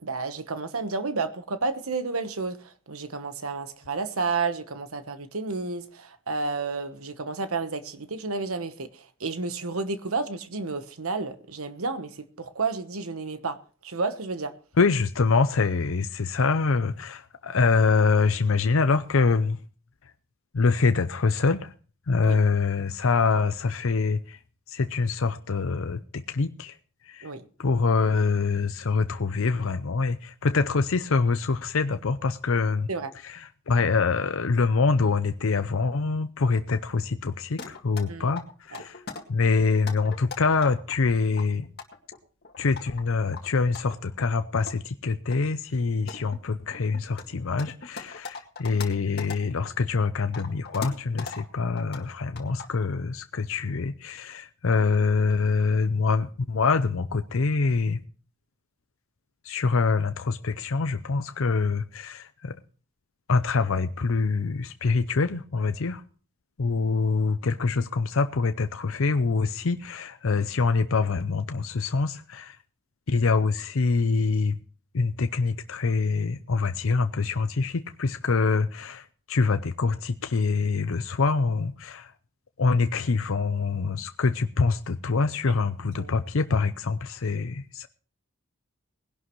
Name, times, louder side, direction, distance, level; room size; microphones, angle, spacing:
voice 1, 0.0-14.5 22.2-22.4 27.2-27.5 32.9-33.1 38.1-38.4 38.7-38.8 85.4-85.5 86.0-86.1 87.3-87.4, right 4 dB, 90° right, 1.1 m, -31 dB
voice 2, 14.8-19.6 20.5-21.7 22.1-24.4 24.7-26.8 27.0-27.3 27.6-32.9 33.2-39.0 39.3-41.7 42.6-58.0 59.4-62.6 63.3-66.0 66.6-72.6 73.1-74.6 74.9-82.1 82.6-87.9, left 4 dB, 75° left, 0.6 m, -25 dB
sound 1, 37.6-38.0 38.4-39.2 39.7-41.0 41.3-43.0 43.3-44.2 44.7-44.8 45.3-45.4 45.9-49.7 50.0-51.4 51.8-52.1 52.4-52.8, left 4 dB, 45° left, 1.9 m, -39 dB
20.0 x 11.5 x 3.1 m
head